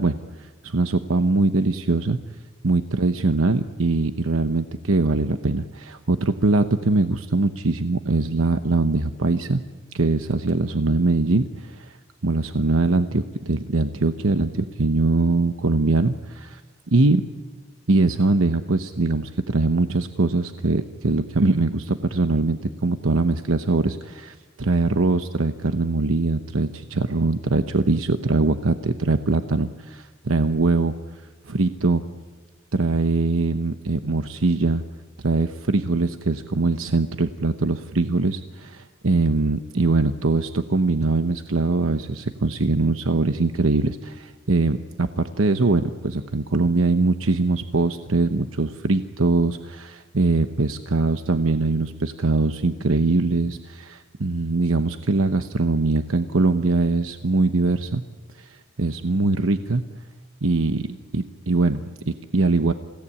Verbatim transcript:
Bueno, es una sopa muy deliciosa, muy tradicional y, y realmente que vale la pena. Otro plato que me gusta muchísimo es la, la bandeja paisa, que es hacia la zona de Medellín, como la zona del Antioquia, de, de Antioquia, del antioqueño colombiano. Y, y esa bandeja, pues digamos que trae muchas cosas, que, que es lo que a mí me gusta personalmente, como toda la mezcla de sabores. Trae arroz, trae carne molida, trae chicharrón, trae chorizo, trae aguacate, trae plátano, trae un huevo frito, trae eh, morcilla, trae frijoles, que es como el centro del plato, los frijoles. Eh, y bueno, todo esto combinado y mezclado, a veces se consiguen unos sabores increíbles. Eh, aparte de eso, bueno, pues acá en Colombia hay muchísimos postres, muchos fritos, eh, pescados también, hay unos pescados increíbles. Mm, digamos que la gastronomía acá en Colombia es muy diversa, es muy rica y, y, y bueno, y, y al igual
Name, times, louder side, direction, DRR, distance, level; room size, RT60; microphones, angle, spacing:
voice 1, 0.0-2.2 2.6-9.6 9.9-12.0 12.2-16.6 16.9-17.2 17.9-30.9 31.5-32.0 32.7-34.8 35.2-38.4 39.0-58.0 58.3-59.8 60.4-62.7, right 3 dB, 85° right, 8 dB, 1.0 m, -22 dB
28.5 x 17.5 x 9.8 m, 1.4 s
head